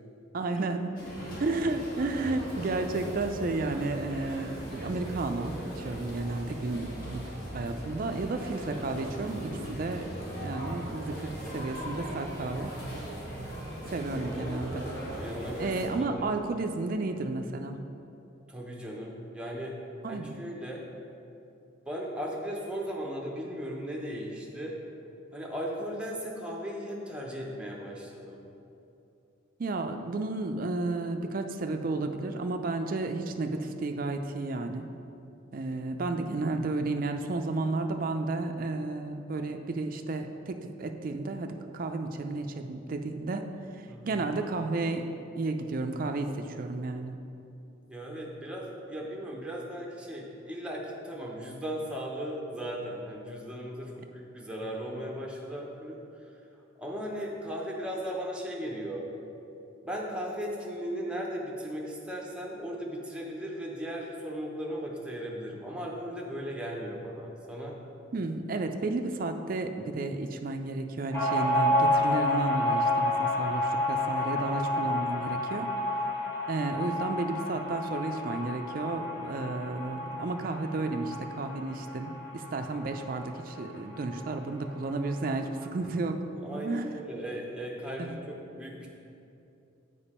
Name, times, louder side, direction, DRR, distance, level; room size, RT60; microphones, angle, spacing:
voice 1, 0.3-0.9 1.4-10.1 10.4-12.8 13.9-14.8 15.6-17.8 20.0-20.3 29.6-34.9 35.5-43.5 43.8-45.1 45.3-47.2 68.1-75.8 76.5-86.2 86.5-86.9 88.0-88.2, right 3 dB, 45° right, 6 dB, 0.4 m, -32 dB
sound 1, 1.0-15.9, equal, 45° left, 1.6 m, -39 dB
voice 2, 6.5-6.8 15.2-16.3 18.5-19.8 20.1-20.8 21.9-24.8 25.3-28.4 43.9-44.2 47.9-56.3 56.8-59.1 59.8-67.8 74.4-74.9 86.3-88.9, equal, 5° right, -2 dB, 0.7 m, -37 dB
sound 2, 71.1-84.2 84.5-84.6 84.9-85.7, left 1 dB, 15° left, 1.3 m, -30 dB
7.0 x 4.8 x 4.2 m, 2.8 s
head